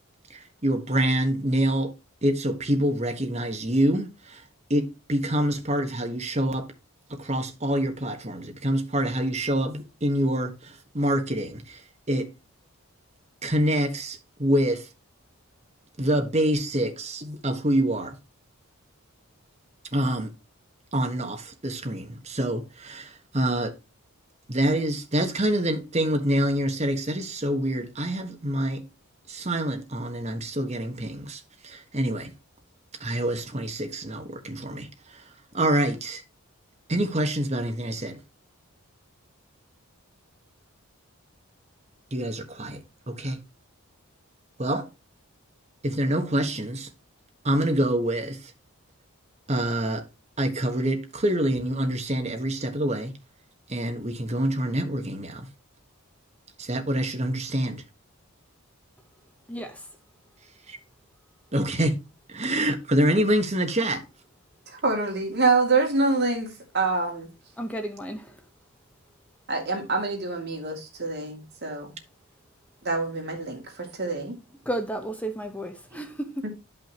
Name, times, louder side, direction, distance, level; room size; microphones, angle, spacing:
voice 1, 0.3-1.9 2.2-4.4 4.7-6.7 7.1-12.3 13.4-14.9 16.0-18.2 19.9-20.3 20.9-23.8 24.5-28.8 29.3-32.3 33.0-35.2 35.5-36.2 36.9-38.2 42.1-43.4 44.6-44.9 45.8-46.9 47.4-48.5 49.5-50.1 50.4-53.1 53.7-55.5 56.6-57.8 60.7-60.8 61.5-62.0 62.3-64.0, right 1 dB, 30° right, 1.3 m, -26 dB
voice 2, 59.5-59.9 67.6-68.4 74.6-76.5, right 1 dB, 5° left, 0.9 m, -33 dB
voice 3, 64.7-66.5 66.7-67.3 69.5-71.9 72.8-74.3 76.4-76.5, right 3 dB, 45° right, 2.6 m, -26 dB
11.0 x 5.6 x 3.0 m
head